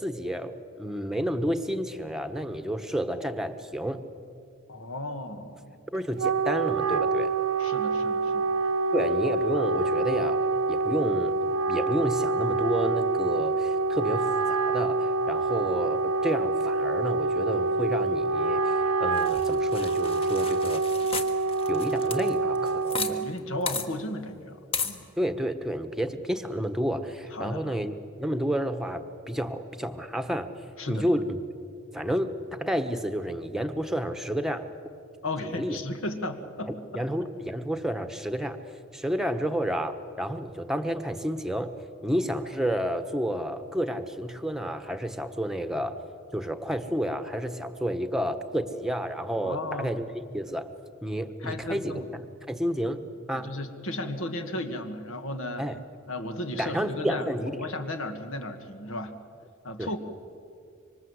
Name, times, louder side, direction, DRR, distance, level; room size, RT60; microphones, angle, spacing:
voice 1, 0.0-4.1 5.9-7.3 8.9-10.4 10.7-11.3 11.7-18.7 19.0-20.8 21.7-23.2 25.2-27.9 28.2-30.5 30.9-31.4 31.9-34.7 35.5-35.8 36.9-38.6 38.9-41.7 42.0-46.0 46.3-50.7 51.0-52.0 52.5-53.5 55.6-55.8 56.6-57.6 59.8-60.0, equal, ahead, 8 dB, 1.2 m, -30 dB
voice 2, 4.7-5.8 7.6-8.5 22.9-25.1 27.3-27.8 30.8-31.0 35.2-37.0 49.4-49.9 51.4-52.0 53.3-55.7 56.1-59.1 59.6-60.0, left 1 dB, 70° left, 7 dB, 2.1 m, -35 dB
Wind instrument woodwind instrument, 6.0-23.4, right 3 dB, 85° right, 0.8 m, -26 dB
sound 1, 19.2-23.1 23.4-23.5 23.7-23.9 24.7-25.0, left 5 dB, 25° left, 1.4 m, -34 dB
26.0 x 25.0 x 8.2 m, 2.5 s
head